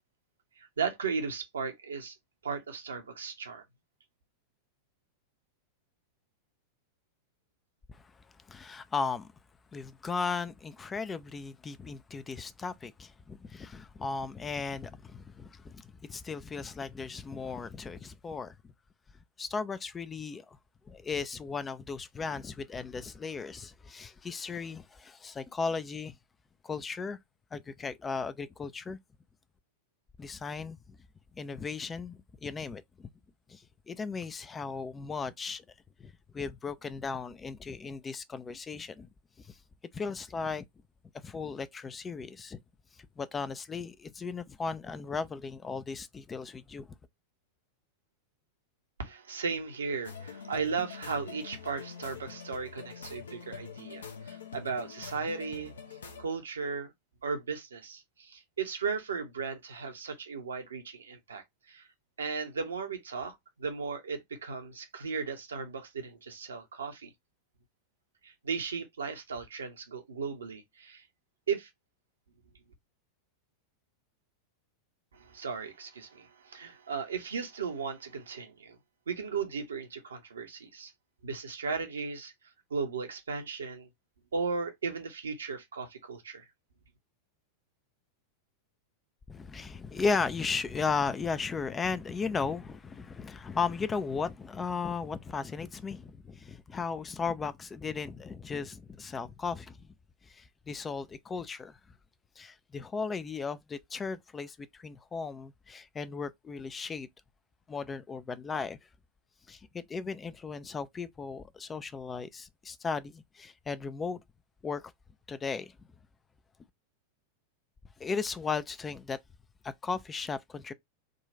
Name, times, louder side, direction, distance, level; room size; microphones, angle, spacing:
voice 1, 0.6-2.1 2.4-3.6 49.0-55.7 56.2-56.9 57.2-61.8 62.2-67.1 68.2-71.0 71.5-71.7 75.1-78.8 79.1-80.9 81.2-82.3 82.7-83.9 84.3-86.4, right 5 dB, 70° right, 0.9 m, -36 dB
voice 2, 8.5-9.3 9.7-18.5 19.4-20.6 20.9-26.1 26.6-27.2 27.5-29.0 30.2-30.8 31.3-33.1 33.5-35.6 36.0-39.1 39.4-39.6 39.9-40.6 41.2-42.6 43.2-46.9 89.3-99.9 100.2-101.8 102.4-107.1 107.7-108.8 109.5-114.2 114.6-114.9 115.3-115.8 118.0-119.2 119.6-120.7, left 5 dB, 15° left, 0.4 m, -36 dB
sound 1, 50.0-56.3, left 6 dB, 70° left, 0.7 m, -45 dB
3.8 x 2.3 x 4.0 m
figure-of-eight pair, 90°, 0 cm